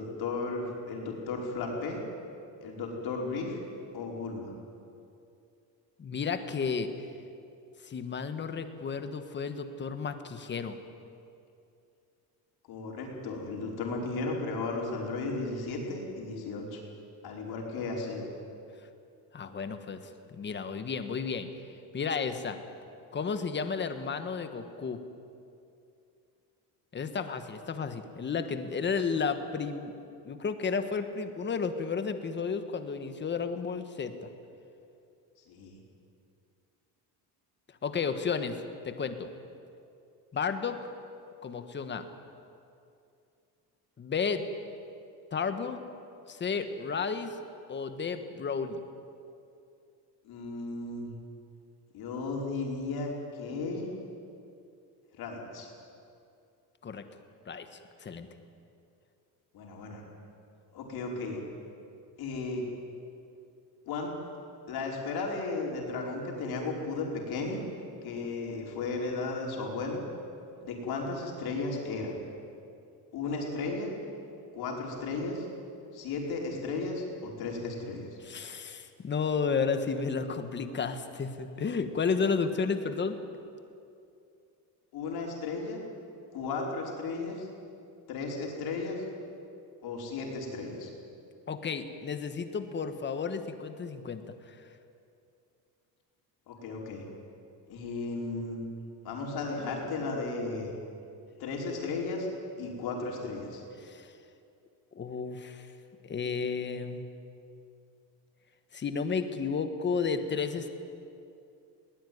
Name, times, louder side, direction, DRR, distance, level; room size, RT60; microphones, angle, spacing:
voice 1, 0.0-2.0 2.6-3.6 3.9-4.5 12.7-16.8 17.2-18.3 35.5-35.8 50.2-51.1 51.9-53.9 55.2-55.7 59.5-60.0 60.7-61.4 62.2-62.6 63.9-64.1 64.7-67.6 68.0-70.0 70.6-72.1 73.1-73.9 74.5-75.5 75.9-78.2 84.9-85.8 86.3-87.5 88.1-89.0 89.8-90.9 96.5-97.1 97.7-98.6 99.0-100.7 101.4-102.3 102.6-103.6, left 3 dB, 65° left, 0 dB, 5.2 m, -35 dB
voice 2, 6.0-6.9 7.8-10.7 19.3-20.0 20.3-21.5 21.9-22.6 23.1-25.0 26.9-29.9 30.2-34.3 37.8-38.5 38.8-39.3 40.3-40.8 41.4-42.0 44.0-44.4 45.3-45.8 46.3-47.3 47.7-48.8 56.8-57.0 57.5-57.7 58.0-58.3 78.2-83.2 91.5-94.5 103.8-104.1 104.9-105.7 106.0-107.0 108.7-110.7, left 5 dB, 25° left, 8 dB, 1.5 m, -32 dB
21.0 x 18.5 x 9.6 m, 2.5 s
cardioid pair, 150°, 41 cm